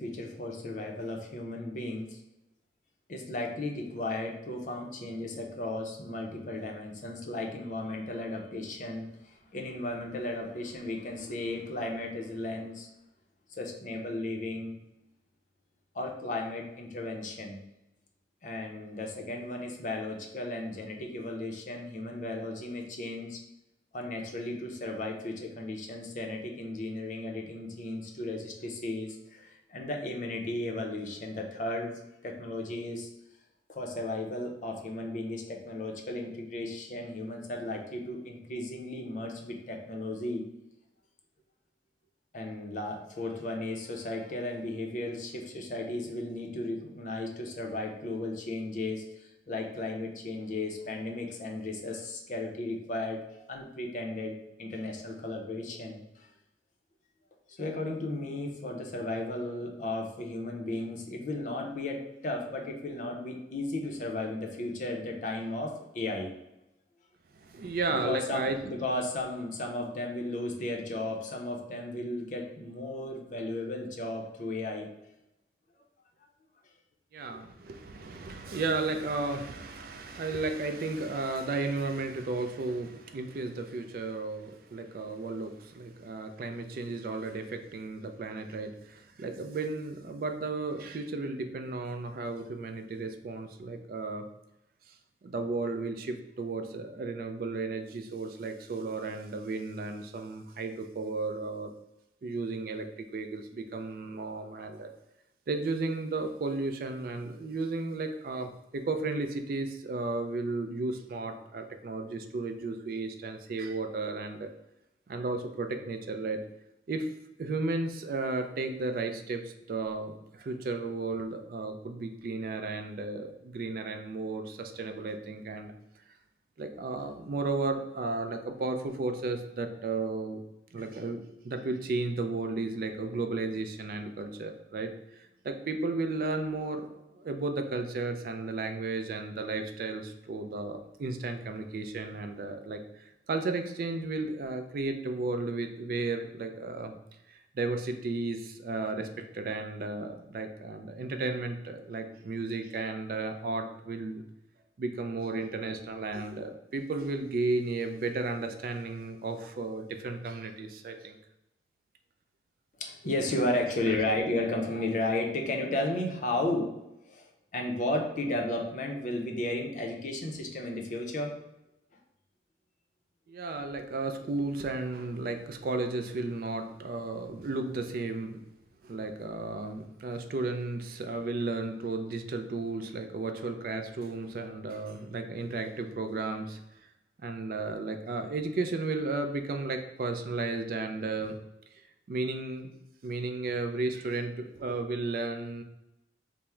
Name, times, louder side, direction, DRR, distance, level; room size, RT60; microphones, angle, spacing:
voice 1, 0.0-2.2 3.1-12.9 13.5-14.8 15.9-17.6 18.4-23.4 23.9-33.1 33.7-40.4 42.3-56.0 57.6-66.3 67.9-74.9 77.3-77.4 130.8-130.9 162.8-166.7 167.1-171.4, left 2 dB, 45° left, 1 dB, 0.5 m, -34 dB
voice 2, 67.4-68.6 77.1-94.2 95.2-101.7 102.2-104.9 105.5-114.5 115.1-116.4 116.9-117.1 117.4-125.7 126.6-130.4 130.7-136.9 137.2-146.9 147.3-149.1 149.3-154.2 154.8-161.2 163.9-164.0 173.3-178.4 178.8-186.6 187.2-191.4 192.1-192.7 193.0-195.6, right 3 dB, 55° right, 7 dB, 0.3 m, -34 dB
3.5 x 2.0 x 4.3 m, 0.91 s
head